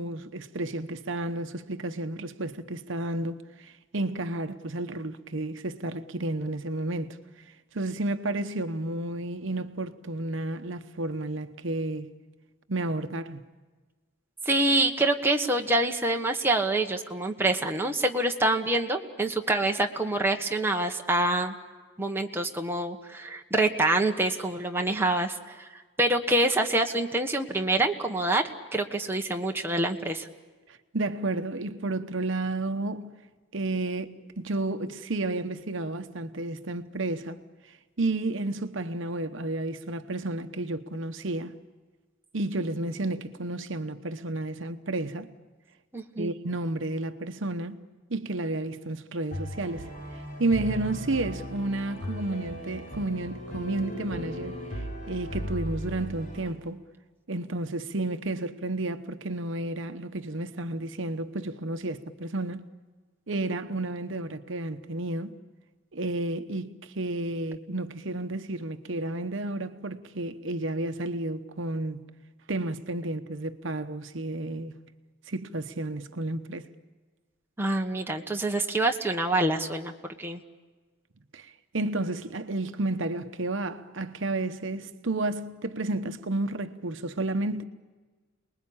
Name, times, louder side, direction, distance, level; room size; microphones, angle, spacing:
voice 1, 0.0-7.2 7.7-12.1 12.7-13.4 30.7-33.1 33.5-37.4 38.0-41.6 42.3-45.3 46.2-47.8 48.1-56.8 57.3-62.7 63.3-65.4 65.9-72.0 72.5-74.7 75.3-76.7 81.3-87.6, right 2 dB, 65° right, 0.9 m, -31 dB
voice 2, 14.4-21.5 22.0-25.7 26.0-28.4 28.7-30.3 45.9-46.3 77.6-79.9 80.2-80.4, right 2 dB, 10° right, 1.3 m, -26 dB
sound 1, 49.3-56.5, equal, 40° left, 4.5 m, -37 dB
29.0 x 20.5 x 8.8 m
head